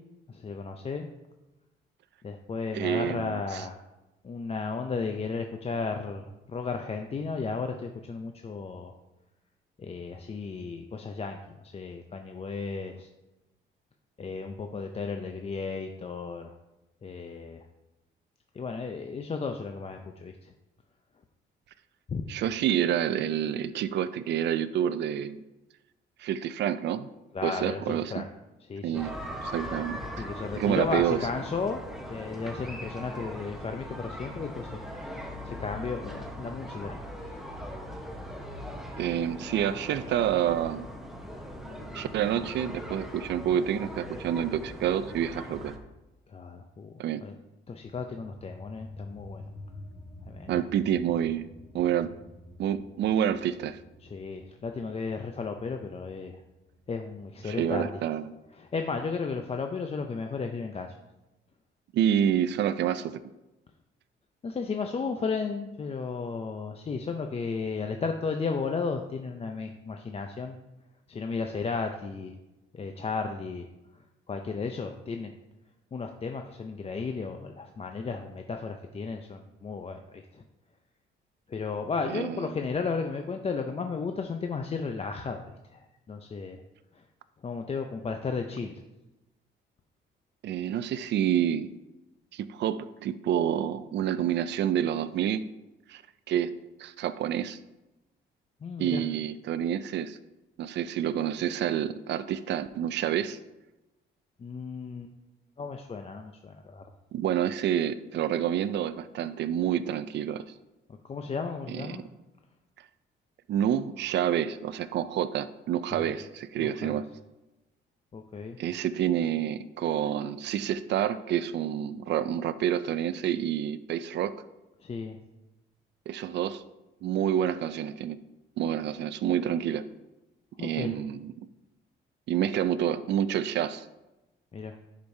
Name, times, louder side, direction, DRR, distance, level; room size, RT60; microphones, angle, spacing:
voice 1, 0.3-1.1 2.2-3.8 4.2-8.9 9.8-13.1 14.2-16.5 17.0-17.7 18.5-20.5 22.1-22.3 27.3-28.3 28.7-29.1 30.2-31.8 32.1-37.7 46.3-46.9 47.2-47.3 47.7-49.5 50.3-50.6 54.0-56.4 56.9-57.9 58.5-60.9 64.4-70.6 71.1-72.4 72.7-73.7 74.3-75.3 75.9-80.4 81.5-86.6 86.9-87.0 87.4-88.8 98.6-99.0 104.4-105.1 105.6-106.8 111.0-112.0 115.9-116.1 116.6-117.0 118.1-118.6 124.8-125.2 130.6-131.0 134.5-134.8, left 4 dB, 30° left, 4 dB, 0.5 m, -34 dB
voice 2, 2.7-3.7 22.3-25.4 26.2-27.1 27.4-28.3 28.8-29.1 29.4-30.3 30.6-31.2 39.0-40.8 41.9-45.7 47.0-47.2 50.5-51.4 51.7-52.1 52.6-53.8 57.4-58.3 61.9-63.2 82.1-82.4 90.4-91.7 92.3-95.4 95.9-96.0 96.3-96.5 96.8-97.6 98.8-100.2 100.6-103.4 107.1-110.5 111.7-112.0 113.5-117.0 118.6-124.3 126.1-126.6 127.0-128.2 128.6-129.8 130.6-131.3 132.3-133.9, right 10 dB, 60° right, 13 dB, 0.4 m, -28 dB
sound 1, 28.9-45.8, equal, ahead, 1.0 m, -40 dB
sound 2, 47.8-58.9, left 1 dB, 85° left, 1.9 m, -49 dB
10.0 x 5.1 x 2.7 m, 1.0 s
cardioid pair, 90°, 20 cm